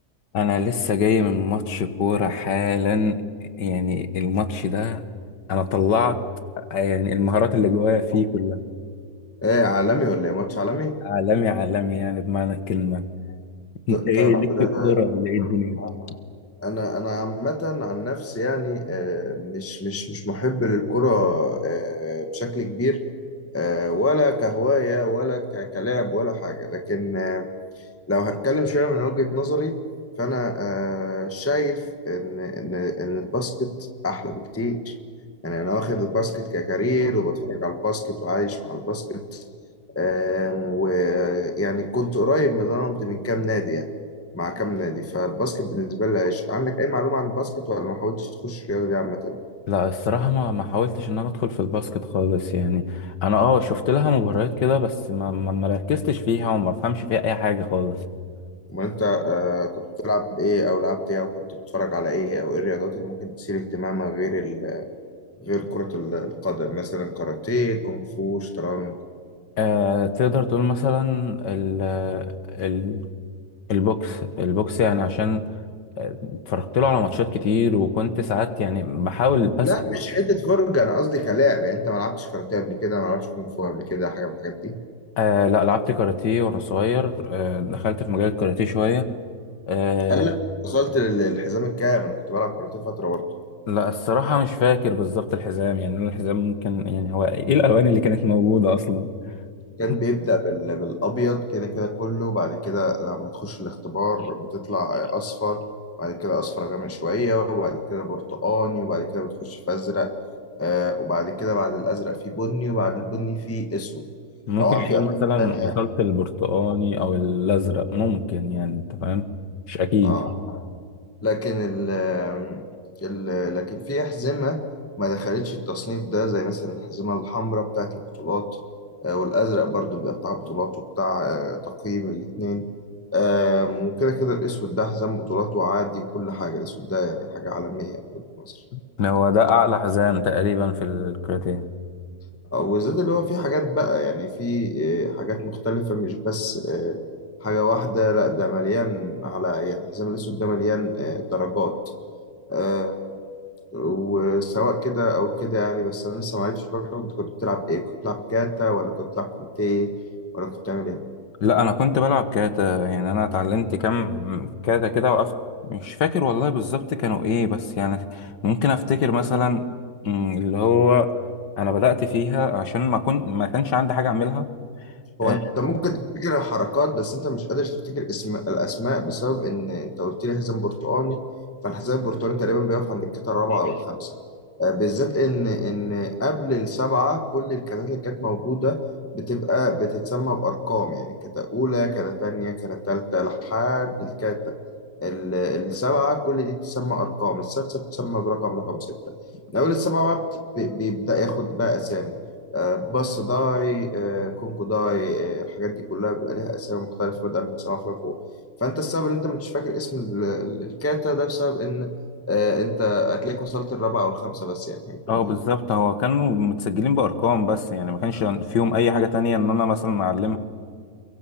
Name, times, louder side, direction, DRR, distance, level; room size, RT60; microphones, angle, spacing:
voice 1, 0.3-3.2 3.6-5.0 5.5-6.2 6.6-8.6 11.0-13.0 13.9-15.8 49.7-58.0 69.6-73.0 73.7-75.5 76.0-79.7 85.2-89.1 89.7-90.3 93.7-99.1 114.5-119.2 119.7-120.2 138.7-141.7 161.4-165.3 165.6-169.7 170.0-171.1 171.6-174.5 175.2-175.4 215.1-220.4, left 6 dB, 90° left, 12 dB, 2.0 m, -22 dB
voice 2, 9.4-10.9 13.9-15.0 15.8-16.2 16.6-23.0 23.5-27.5 28.1-29.8 30.2-33.7 34.0-34.9 35.4-39.4 39.9-43.9 44.3-49.4 58.7-64.9 65.4-69.0 79.6-84.8 90.1-90.4 90.6-93.3 99.8-105.6 106.0-110.1 110.6-114.1 114.6-115.0 115.4-115.7 120.0-120.7 121.2-122.6 123.0-124.6 125.0-128.5 129.0-132.7 133.1-138.6 142.5-147.0 147.4-151.8 152.5-153.0 153.7-159.9 160.3-161.0 175.2-181.2 181.6-184.2 184.6-188.8 189.1-194.6 195.0-199.2 199.5-202.2 202.5-208.2 208.6-211.9 212.3-215.4, left 2 dB, 10° left, 7 dB, 1.4 m, -25 dB
29.0 x 23.0 x 7.3 m, 2.1 s
omnidirectional pair, 1.8 m